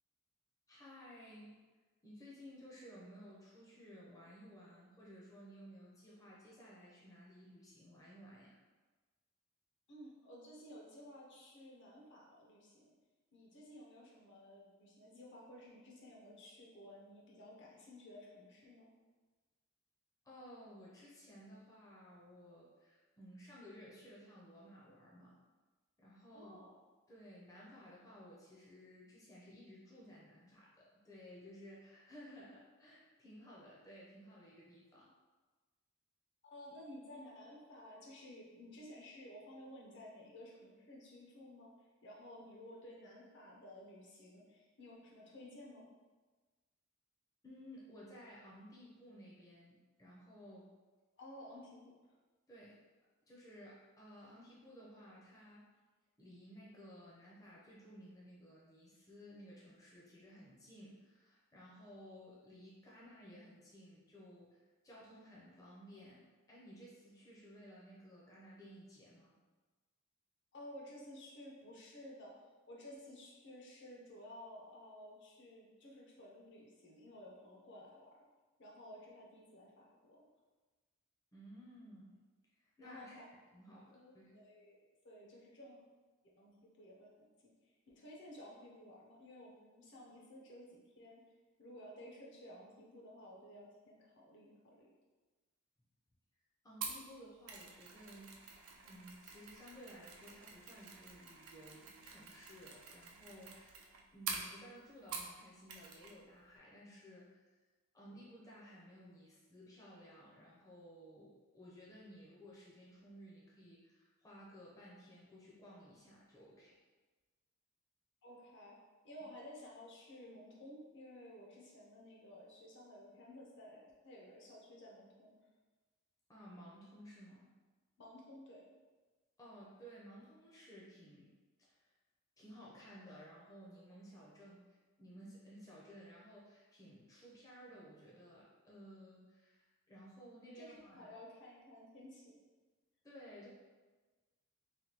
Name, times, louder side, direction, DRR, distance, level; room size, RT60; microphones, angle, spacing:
voice 1, 0.7-1.7 2.0-8.6 20.2-25.4 26.0-26.6 27.1-35.1 47.4-50.7 52.5-52.8 53.3-55.7 56.2-64.6 64.8-69.4 81.3-82.2 82.6-84.4 96.6-98.5 98.8-103.8 104.1-107.5 107.9-116.8 126.3-127.5 129.4-131.3 131.7-131.9 132.4-141.1 143.0-143.5, equal, 15° left, -6 dB, 0.5 m, -56 dB
voice 2, 9.9-12.9 13.3-18.9 26.3-26.7 36.4-41.7 42.0-45.9 51.2-51.9 70.5-78.1 78.6-80.3 82.8-83.3 83.9-85.8 86.4-87.1 87.4-91.2 91.6-94.9 118.2-118.8 119.0-125.3 128.0-128.7 140.6-142.4, left 1 dB, 60° left, -3 dB, 0.6 m, -54 dB
Mechanisms, 96.8-105.4 105.7-106.2 106.4-106.5, right 4 dB, 80° right, 0.4 m, -48 dB
3.3 x 2.2 x 2.8 m, 1.3 s
head